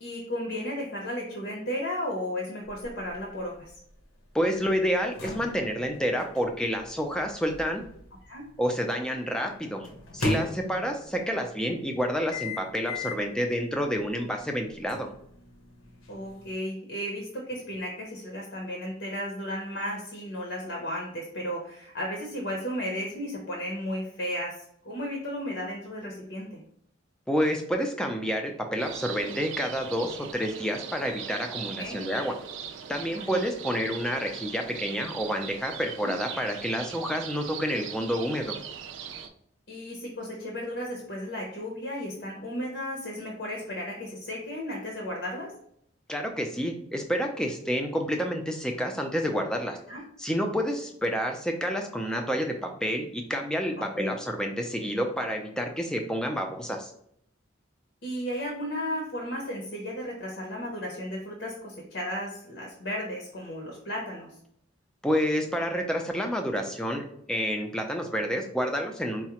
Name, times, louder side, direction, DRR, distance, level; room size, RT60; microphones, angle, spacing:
voice 1, 0.0-3.7 8.2-8.4 16.1-24.5 24.8-26.6 31.8-32.1 33.2-33.4 36.0-36.1 39.7-45.5 49.9-50.0 53.8-54.1 58.0-64.3, equal, 60° left, -1 dB, 0.7 m, -34 dB
sound 1, 2.6-8.8 9.8-11.2 12.3-13.3 13.8-14.0 14.9-16.5, left 2 dB, 85° left, 0.9 m, -38 dB
voice 2, 4.3-7.8 8.6-9.9 10.1-15.1 27.3-32.3 32.9-38.5 46.1-49.8 50.2-56.9 65.0-69.2, equal, 5° left, 3 dB, 0.4 m, -29 dB
sound 2, 28.8-39.3, right 8 dB, 70° right, 0.4 m, -40 dB
4.6 x 2.1 x 2.8 m, 0.70 s
head